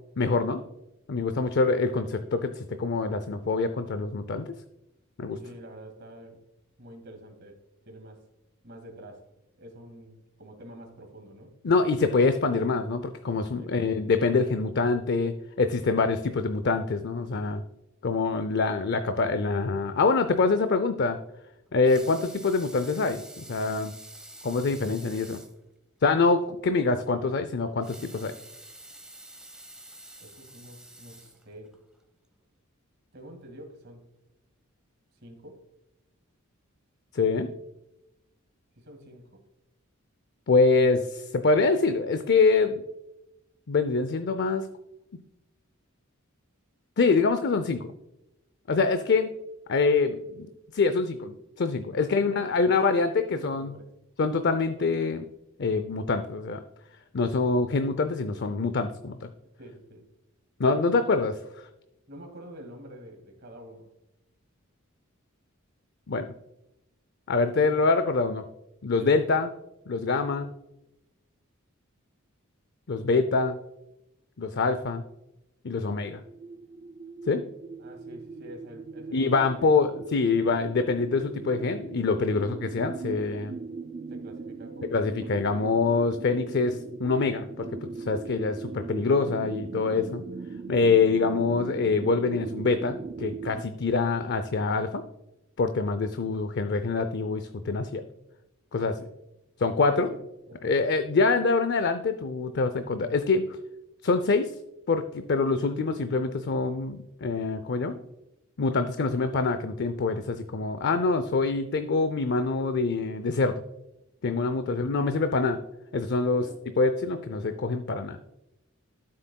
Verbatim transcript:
Mejor, ¿no? A mí me gusta mucho el concepto que existe como de la xenofobia contra los mutantes. Me gusta. Sí, la verdad está muy interesante. Tiene más, más detrás. Es un como tema más profundo, ¿no? No, y se puede expandir más, ¿no? Porque como es un- Sí, eh, depende del gen mutante, existen varios tipos de mutantes, ¿no? O sea, como la, la capa, la... Ah, bueno, te puedo hacer esa pregunta. Eh, ¿cuántos tipos de mutantes hay? O sea, ¿cómo se diferencian y eso? O sea, no que me digas cuántos hay, sino cuántos tipos hay. eso sí no, no sé. Tengo entendido que son cinco. Sí. Sí son cinco. Pues se podría decir, es que vendrían siendo más. Sí, digamos que son cinco. O sea, es que. eh, sí, son cinco. Son cinco. Es que hay una, hay una variante que son, son totalmente eh, mutantes. O sea, no son gen mutantes, sino son mutantes como tal. Sí, sí. ¿No, no te acuerdas? No me acuerdo del nombre de, de cada uno. Bueno, a ver, te lo voy a recordar uno. Los delta, los gamma, los beta, los alfa y los omega. ¿Sí? Ah, sí, sí, sí, es el, es el Y que van por, sí, va, dependiendo de su tipo de gen y lo peligroso que sean, se, se clasifica se como... clasifica. Digamos, Fénix es un omega, porque pues, tú sabes que ella es súper peligrosa y todo eso. Eh, digamos, eh, Wolverine es un beta, que casi tira hacia alfa por temas de su gen regenerativo y su tenacidad. Cosas así. Son cuatro. Eh, eh, ya de ahora en adelante tú te vas a encontrar. Es que son seis, porque, pero los últimos simplemente son, eh, ¿cómo se llama? Mutantes que no sirven para nada, que no tienen poderes así como, ah, no, soy, tengo mi mano de, de cerdo, tengo una mutación, no me sirve para nada. Esos son los tipos de Epsilon que no se cogen para nada.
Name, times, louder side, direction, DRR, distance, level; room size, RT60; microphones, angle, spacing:
voice 1, 0.2-0.6 1.1-4.5 5.2-5.4 11.6-17.6 18.0-21.2 21.7-23.9 24.4-25.4 26.0-28.3 37.1-37.5 40.5-42.8 43.7-44.7 47.0-47.9 48.7-49.3 49.7-53.7 54.2-55.3 55.6-56.6 57.1-59.3 60.6-61.4 66.1-66.3 67.3-68.4 68.8-69.5 69.9-70.5 72.9-73.6 74.4-75.0 75.6-76.2 77.3-77.4 79.1-83.6 84.9-87.7 88.1-90.2 90.7-95.0 95.6-98.0 98.7-99.0 99.6-100.1 100.6-103.5 104.0-104.5 104.9-108.0 108.6-113.6 114.2-115.6 115.9-116.4 116.8-118.2, left 4 dB, 55° left, 10 dB, 0.5 m, -25 dB
voice 2, 5.3-6.4 6.8-7.6 7.9-8.2 8.6-9.2 9.6-11.5 13.6-13.7 30.2-31.7 33.1-34.1 35.2-35.6 38.8-39.3 52.2-53.9 59.6-60.0 62.1-63.9 67.6-67.8 69.0-69.1 72.9-73.4 77.8-79.8 82.3-82.4 84.1-84.9 85.2-85.3 88.2-88.4 98.7-99.1 99.9-100.9 114.7-114.8 116.3-116.6, equal, 55° right, 3 dB, 2.0 m, -46 dB
Water tap faucet / Sink (filling or washing) / Liquid, 21.6-25.6 26.1-26.2 26.5-26.6 27.7-31.8 32.4-32.5, right 1 dB, 5° right, 1.1 m, -48 dB
sound 1, 76.3-93.6, right 4 dB, 30° right, 0.3 m, -39 dB
13.0 x 7.6 x 2.3 m, 0.90 s
head